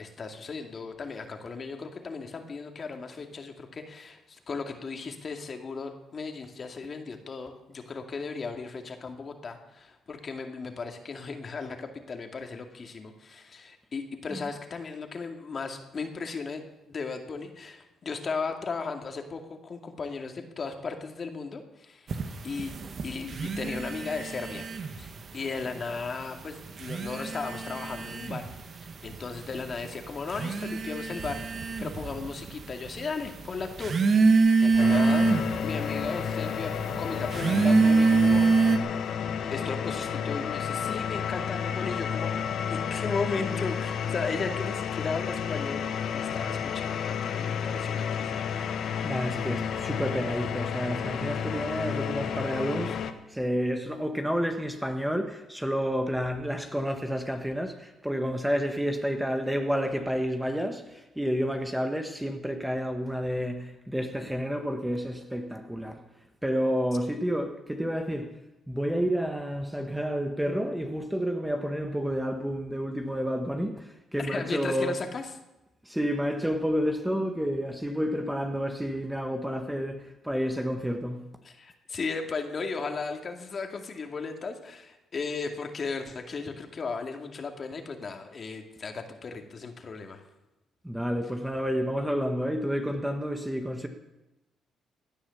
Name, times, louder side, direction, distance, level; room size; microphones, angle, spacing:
voice 1, 0.0-22.2 22.4-22.7 23.0-24.7 24.9-28.5 29.0-34.2 34.6-35.3 35.6-38.5 39.5-42.4 42.7-45.9 46.1-48.5 74.2-75.2 81.4-90.2, left 4 dB, 45° left, 2.3 m, -36 dB
sound 1, 22.1-25.2 25.5-26.2 26.7-38.8, right 4 dB, 50° right, 1.7 m, -26 dB
sound 2, 34.8-53.1, left 7 dB, 70° left, 1.1 m, -31 dB
voice 2, 49.0-66.0 66.4-68.3 68.7-75.0 75.8-81.3 90.8-93.9, equal, 5° right, 1.5 m, -30 dB
17.0 x 10.0 x 7.1 m
cardioid pair, 90°, 0 cm